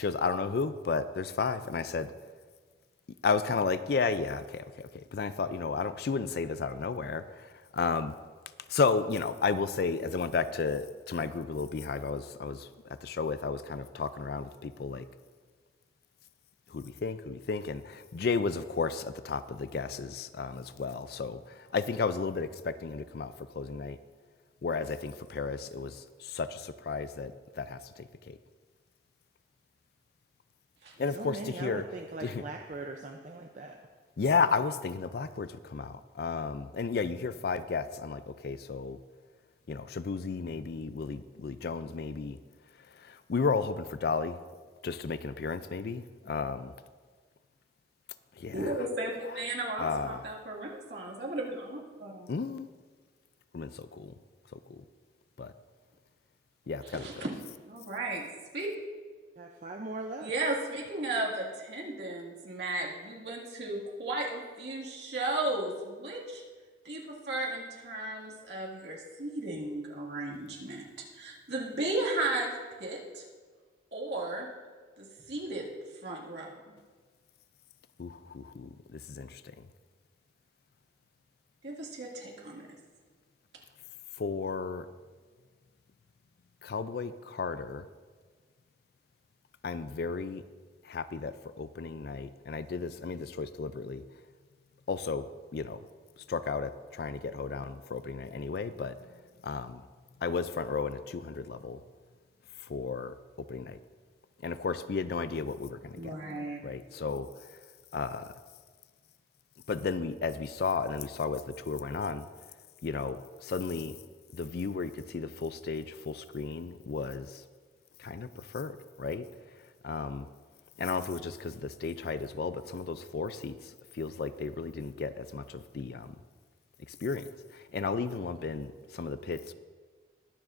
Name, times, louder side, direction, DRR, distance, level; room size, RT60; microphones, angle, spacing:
voice 1, 0.0-2.1 3.2-8.2 8.7-15.1 16.7-24.0 24.6-28.4 31.0-31.8 32.2-32.4 34.2-39.0 39.7-42.4 42.8-44.4 44.8-46.7 48.4-48.5 49.2-49.4 49.8-50.3 52.3-52.7 53.5-53.7 54.0-54.1 54.5-54.8 55.4-55.5 56.7-57.3 78.0-79.7 84.2-84.9 86.6-87.9 89.6-90.4 90.8-94.0 94.9-95.8 96.2-99.8 100.2-101.8 102.6-103.8 104.4-106.2 106.6-107.5 107.9-108.3 109.7-112.3 112.8-114.0 114.3-117.4 118.0-119.3 119.8-120.3 120.8-126.2 126.9-129.5, left 4 dB, 55° left, 13 dB, 0.4 m, -33 dB
voice 2, 31.1-33.8 59.4-60.3, right 2 dB, 40° right, 3 dB, 0.5 m, -40 dB
voice 3, 48.5-49.1 49.4-52.3 56.9-57.1 57.7-58.2 58.5-58.7 60.2-66.4 66.8-70.8 71.1-72.5 72.8-73.2 73.9-74.5 75.0-75.7 76.0-76.5 81.6-82.7 106.0-106.6, right 2 dB, 65° right, -3 dB, 2.1 m, -35 dB
21.5 x 7.3 x 2.6 m, 1.5 s
head